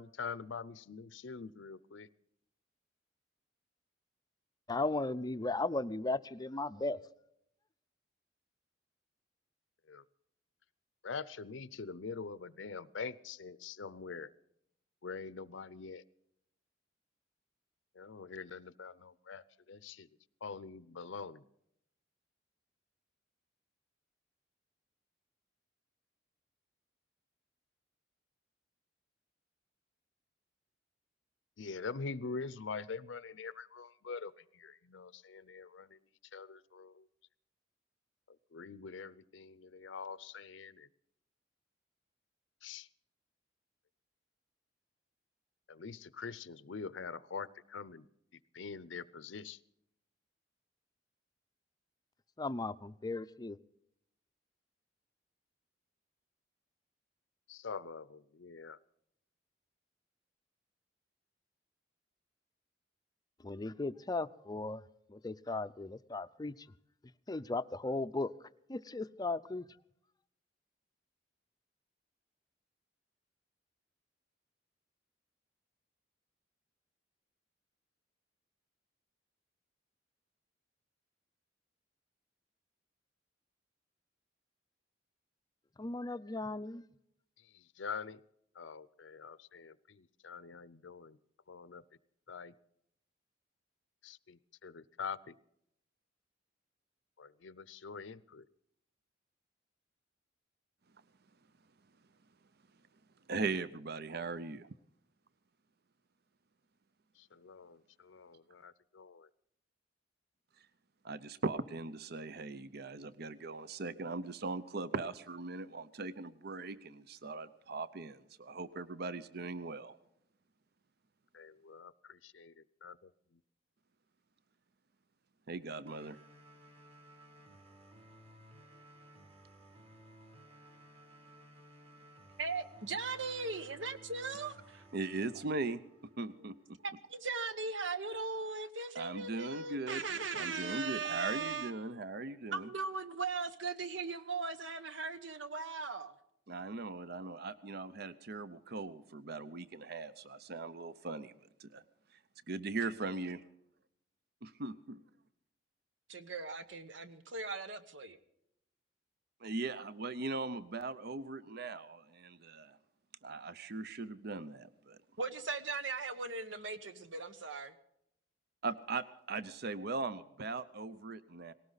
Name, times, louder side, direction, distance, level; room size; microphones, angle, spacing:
voice 1, 0.0-2.1 9.9-10.0 11.0-14.3 15.0-16.0 18.0-19.4 19.7-20.1 20.4-21.4 31.6-36.0 36.3-37.1 38.5-40.9 42.6-42.9 45.7-48.0 48.5-49.6 57.5-58.8 87.5-88.2 88.6-91.2 91.5-91.8 92.3-92.5 94.0-95.3 97.2-98.4 107.3-109.3 121.3-123.1, left 5 dB, 85° left, 0.6 m, -44 dB
voice 2, 4.7-7.0 52.4-53.6 63.4-64.8 65.1-66.7 67.3-68.3 68.7-69.7 85.8-86.8, left 2 dB, 20° left, 0.5 m, -36 dB
voice 3, 103.3-104.7 111.0-120.0 125.5-126.2 134.9-135.8 136.2-136.8 138.9-140.0 140.3-142.7 146.5-151.3 151.6-151.8 152.5-153.4 154.4-155.0 159.4-162.8 163.2-165.0 168.6-171.5, right 3 dB, 60° right, 0.7 m, -39 dB
sound 1, 125.9-136.8, right 1 dB, 35° right, 2.8 m, -58 dB
voice 4, 132.4-134.8 136.8-141.7 142.5-146.1 156.1-158.2 165.2-167.7, right 4 dB, 80° right, 1.2 m, -38 dB
19.0 x 18.0 x 4.0 m
head